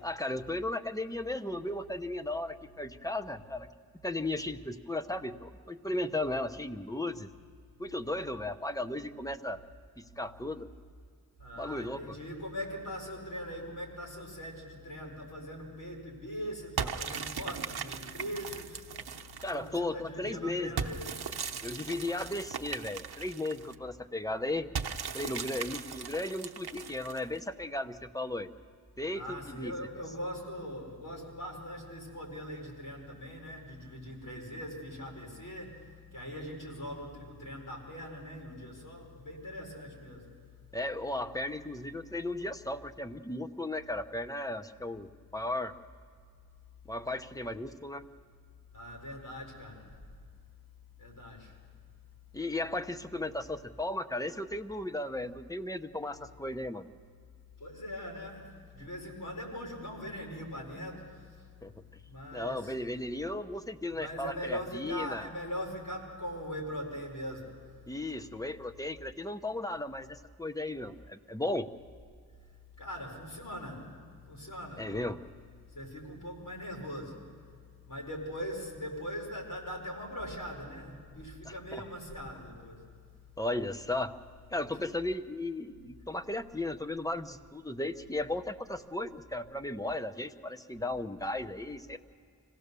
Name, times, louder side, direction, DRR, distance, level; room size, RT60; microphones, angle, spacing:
voice 1, 0.0-3.7 4.0-7.3 7.8-9.6 10.0-10.7 11.6-12.1 19.4-20.7 21.6-24.7 25.1-28.5 29.0-29.7 40.7-45.7 46.9-48.0 52.3-56.9 61.6-61.7 62.3-65.2 67.9-71.7 74.8-75.2 81.4-81.8 83.4-84.1 84.5-92.0, left 2 dB, 10° left, 7 dB, 0.8 m, -35 dB
voice 2, 11.4-18.8 19.5-21.1 29.1-40.3 48.7-49.9 51.0-51.6 57.6-61.5 62.0-62.7 63.9-67.6 72.8-74.0 74.3-74.9 75.7-77.2 77.8-82.8, equal, 55° left, 0 dB, 4.8 m, -41 dB
Foley Impact Stones Strong Debris Stereo DS, 16.8-19.7 20.8-23.8 24.7-27.4, right 6 dB, 85° right, 0.9 m, -38 dB
25.0 x 16.5 x 6.8 m, 2.1 s
wide cardioid pair, 65°, 37 cm